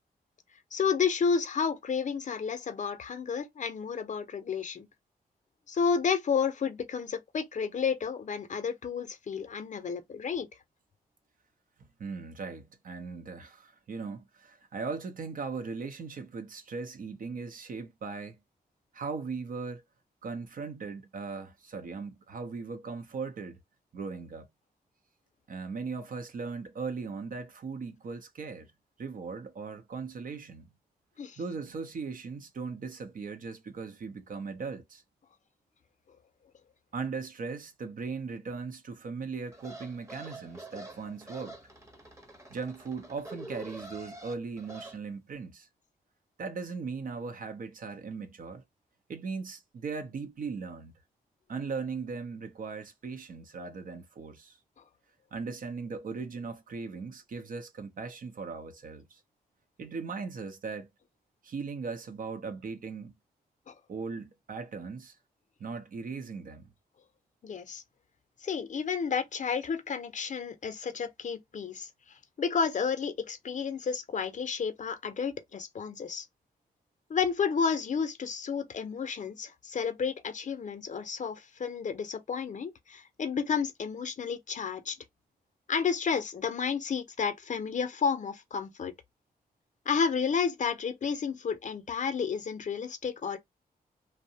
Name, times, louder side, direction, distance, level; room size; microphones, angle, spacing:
voice 1, 0.7-4.9 5.7-10.5 31.2-31.4 63.7-63.8 67.4-67.8 68.4-76.3 77.1-85.0 85.7-88.9 89.9-93.4, left 6 dB, 50° left, 0.6 m, -31 dB
voice 2, 11.8-18.4 18.9-19.8 20.2-23.6 23.9-24.5 25.5-28.7 29.0-30.7 31.4-35.0 36.9-41.6 42.5-45.7 46.4-48.6 49.1-50.9 51.5-54.6 55.3-59.2 59.8-60.9 61.4-63.1 63.9-65.2 65.6-66.7, right 4 dB, 60° right, 0.6 m, -38 dB
sound 1, 39.5-45.0, right 1 dB, 20° right, 0.8 m, -46 dB
2.7 x 2.0 x 2.7 m
wide cardioid pair, 110°, 16 cm